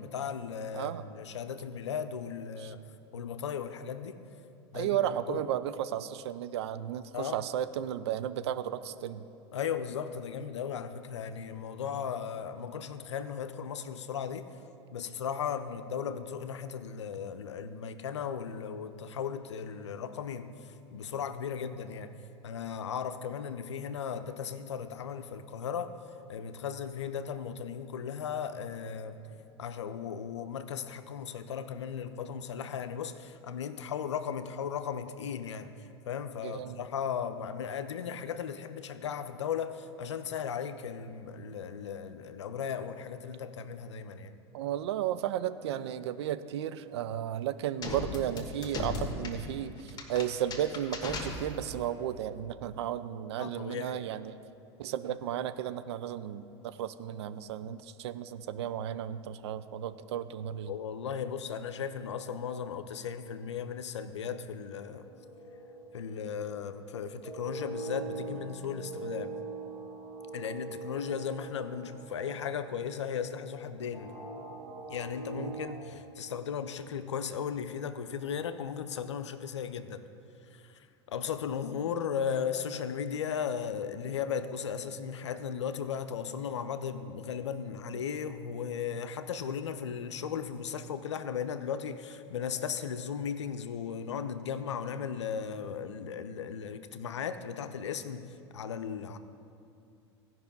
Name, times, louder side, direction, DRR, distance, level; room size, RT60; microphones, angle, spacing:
voice 1, 0.0-2.8 3.1-4.2 4.7-5.0 5.3-5.4 7.1-7.5 9.5-14.5 14.9-22.1 22.4-25.9 26.3-29.2 29.6-35.7 36.0-44.3 53.4-54.0 60.7-65.1 65.9-69.4 70.3-74.1 74.9-80.0 80.5-99.2, left 7 dB, 80° left, 11 dB, 0.6 m, -36 dB
voice 2, 4.7-9.3 36.4-36.8 44.5-54.4 54.8-60.7 75.4-75.6, right 10 dB, 70° right, 12 dB, 0.5 m, -34 dB
sound 1, 47.8-51.9, left 2 dB, 30° left, 1.5 m, -38 dB
sound 2, 64.9-75.7, right 3 dB, 25° right, 2.1 m, -43 dB
15.5 x 5.5 x 5.3 m, 2.5 s
hypercardioid pair, 85°, 15 cm